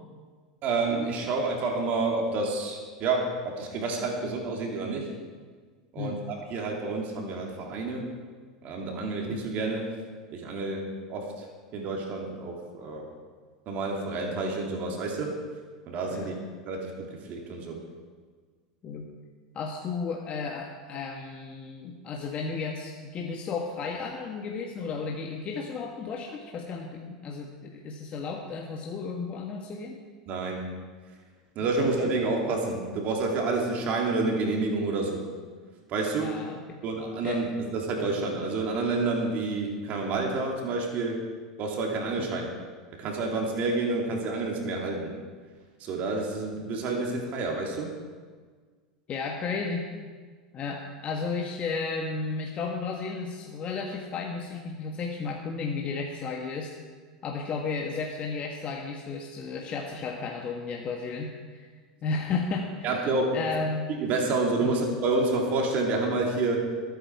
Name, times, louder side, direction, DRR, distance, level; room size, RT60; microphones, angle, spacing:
voice 1, 0.6-5.1 5.9-8.1 8.6-9.9 10.3-11.3 11.7-13.1 13.7-15.3 15.9-16.3 16.6-17.8 30.3-30.7 31.5-35.2 35.9-36.4 36.8-41.2 41.6-42.5 42.9-45.1 45.8-47.9 62.8-63.3 64.0-66.9, right 3 dB, 50° right, 0 dB, 2.9 m, -29 dB
voice 2, 19.5-30.0 36.2-36.8 37.2-37.4 42.2-42.3 49.1-49.8 50.5-56.8 57.2-61.7 62.0-63.9 64.6-64.7, left 4 dB, 35° left, 1 dB, 1.5 m, -33 dB
21.5 x 9.1 x 4.7 m, 1.5 s
hypercardioid pair, 95°, 4 cm